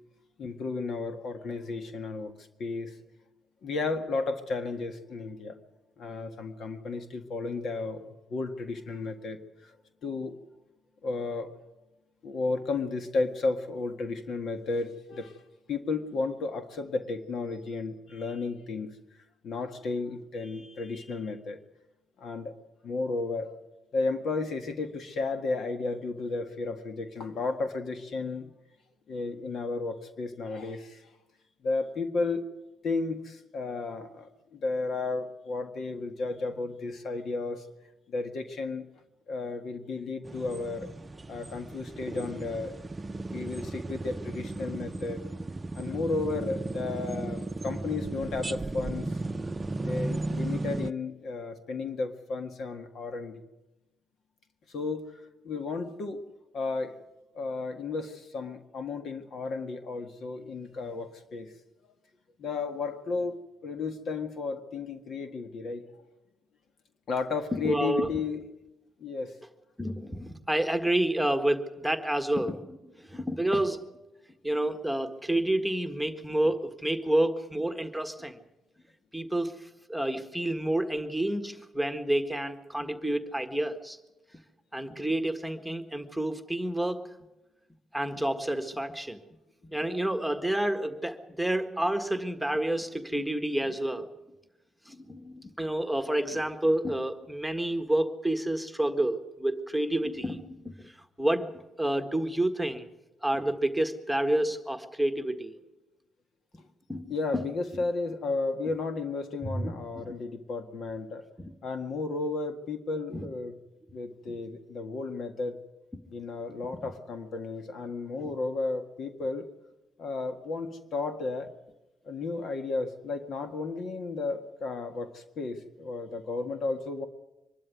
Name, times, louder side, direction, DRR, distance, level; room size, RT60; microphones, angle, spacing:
voice 1, 0.4-2.9 3.6-5.6 6.0-9.7 10.0-10.4 11.0-11.5 12.2-15.4 15.7-18.9 19.4-21.6 22.2-22.6 22.8-23.5 23.9-28.5 29.1-31.1 31.6-32.5 32.8-37.7 38.1-38.9 39.3-40.9 41.3-42.8 43.2-45.2 45.8-49.1 49.8-53.4 54.7-55.2 55.4-56.2 56.5-57.0 57.3-61.5 62.4-65.9 67.1-68.4 69.0-69.4 107.1-111.2 111.6-113.6 113.9-115.6 116.1-119.5 120.0-121.5 122.1-127.1, left 3 dB, 65° left, 7 dB, 1.8 m, -33 dB
sound 1, 40.2-50.9, right 2 dB, 20° right, 0.7 m, -35 dB
voice 2, 67.6-68.1 69.8-73.8 74.4-78.4 79.1-84.0 84.7-87.0 87.9-89.2 89.7-94.1 94.8-102.9 103.2-105.5 106.9-107.1 107.3-107.4 109.4-110.2 111.4-111.5 113.1-113.3, right 1 dB, ahead, 6 dB, 1.6 m, -29 dB
23.5 x 12.0 x 9.4 m, 1.0 s
cardioid pair, 90°, 0 cm